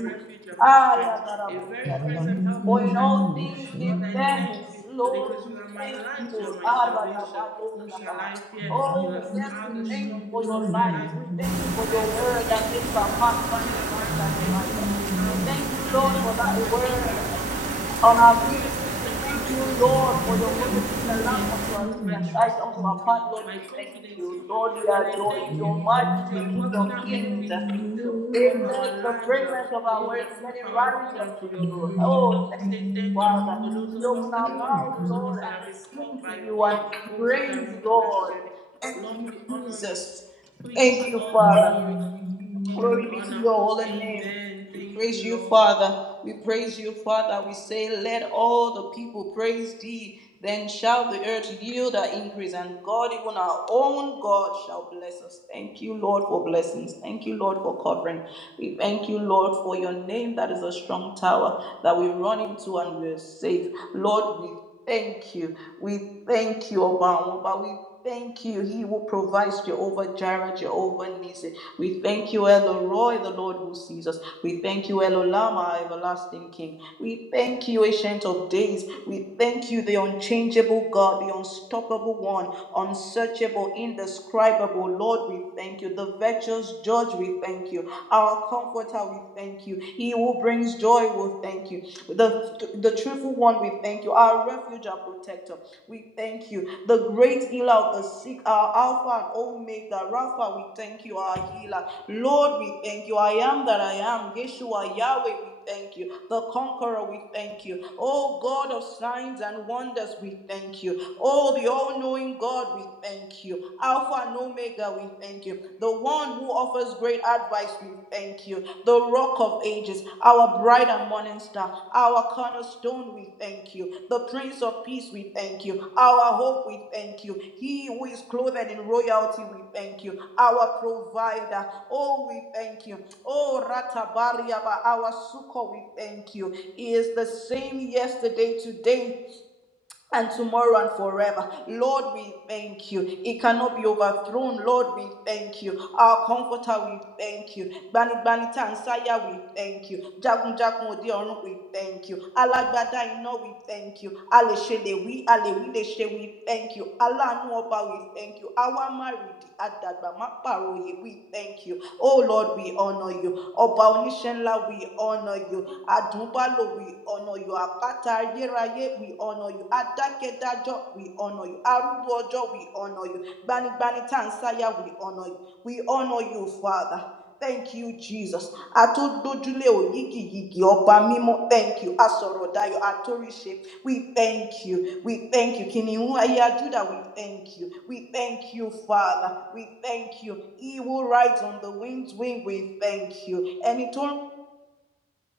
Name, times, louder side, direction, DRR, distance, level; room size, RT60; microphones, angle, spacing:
voice 1, 0.0-1.1 1.5-3.5 3.8-4.8 5.1-18.1 18.4-22.5 22.8-23.2 23.4-24.6 24.9-25.7 26.1-27.5 28.0-32.2 32.7-36.8 37.1-38.5 38.9-40.0 40.6-41.9 42.7-43.5 43.8-45.6, right 2 dB, 65° right, 6 dB, 1.0 m, -37 dB
voice 2, 0.6-2.0 2.7-4.6 4.9-5.3 5.8-6.0 6.3-8.3 8.7-9.5 9.9-10.0 10.3-10.9 11.2-14.7 15.3-17.2 18.0-18.6 19.2-20.8 21.1-21.4 21.7-23.6 24.2-26.1 26.3-26.4 26.7-27.6 28.3-31.0 31.7-32.4 33.2-33.6 34.0-35.5 35.9-38.3 38.8-40.0 40.8-41.7 42.8-44.2 45.0-45.9 46.2-50.1 50.4-55.1 55.5-64.5 64.9-66.0 66.3-67.7 68.0-92.3 92.6-95.4 95.9-105.4 105.7-127.4 127.6-131.6 131.9-133.0 133.2-139.1 140.1-159.3 159.6-175.3 175.6-177.0 177.4-183.5 183.8-190.4 190.6-194.1, equal, ahead, 3 dB, 1.0 m, -25 dB
voice 3, 1.8-4.5 8.6-11.8 14.1-15.6 15.9-16.7 19.8-20.4 20.7-22.4 22.8-23.0 25.5-28.7 31.6-35.4 41.4-43.6, equal, 15° right, 1 dB, 0.7 m, -28 dB
sound 1, 11.4-21.8, right 2 dB, 40° right, 1.1 m, -29 dB
8.0 x 7.8 x 7.2 m, 1.1 s
head